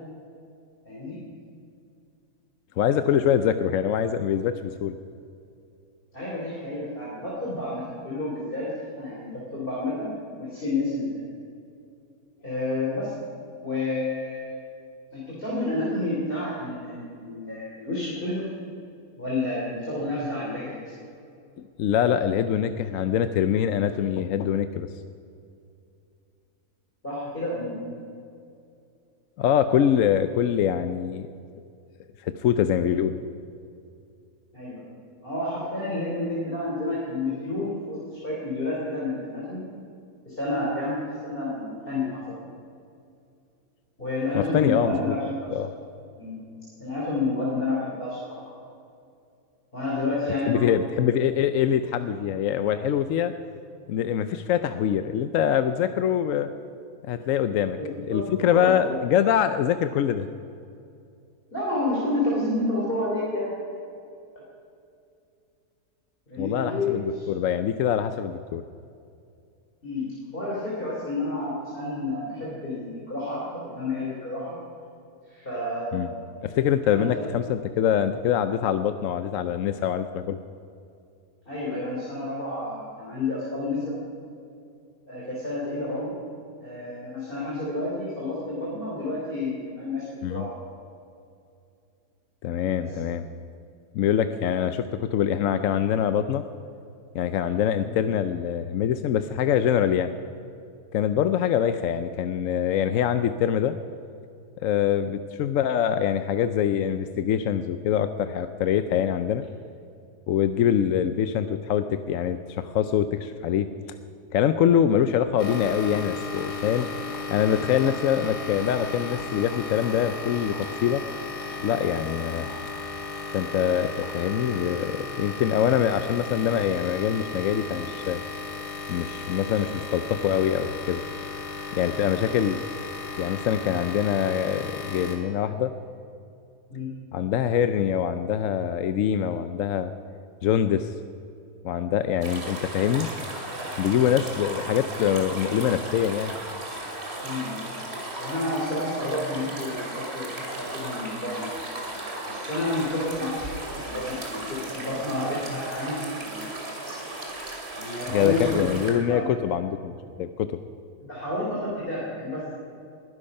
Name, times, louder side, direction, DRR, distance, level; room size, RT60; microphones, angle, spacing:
voice 1, 0.9-1.2 6.1-8.7 9.0-11.2 12.4-13.1 13.6-14.6 15.1-18.4 19.2-20.9 27.0-27.8 34.5-34.8 35.2-39.7 40.3-42.2 44.0-45.5 46.2-46.4 46.8-48.4 49.7-50.6 51.0-51.2 57.8-58.9 61.5-63.5 66.3-67.3 69.8-70.1 70.3-74.5 75.3-76.2 76.9-77.3 81.5-83.9 85.1-86.2 86.6-90.5 92.8-92.9 97.8-97.9 101.6-101.7 124.7-124.9 136.7-136.9 143.5-143.7 147.2-147.6 148.2-151.5 152.3-156.5 157.7-158.7 159.1-159.3 161.0-162.4, left 2 dB, 35° left, -6 dB, 3.5 m, -30 dB
voice 2, 2.8-5.0 21.6-24.9 29.4-31.3 32.2-33.2 44.3-45.2 45.5-45.7 50.5-53.3 53.9-56.5 57.1-57.8 58.1-60.3 66.4-68.6 75.9-76.1 76.4-80.4 90.2-90.5 92.4-93.3 93.9-96.4 97.1-100.1 100.9-103.8 104.6-109.5 110.3-113.7 114.3-116.9 117.3-121.0 121.6-122.5 123.3-128.2 128.9-131.0 131.7-132.6 133.2-135.7 137.1-139.9 140.4-140.9 141.6-143.1 143.8-146.3 158.1-160.6, left 9 dB, 65° left, 10 dB, 0.9 m, -24 dB
sound 1, 115.4-135.2, left 3 dB, 90° left, 2.2 m, -35 dB
slow water, 142.2-158.9, right 1 dB, 40° right, 2.7 m, -36 dB
20.5 x 11.0 x 5.4 m, 2.5 s
omnidirectional pair, 1.7 m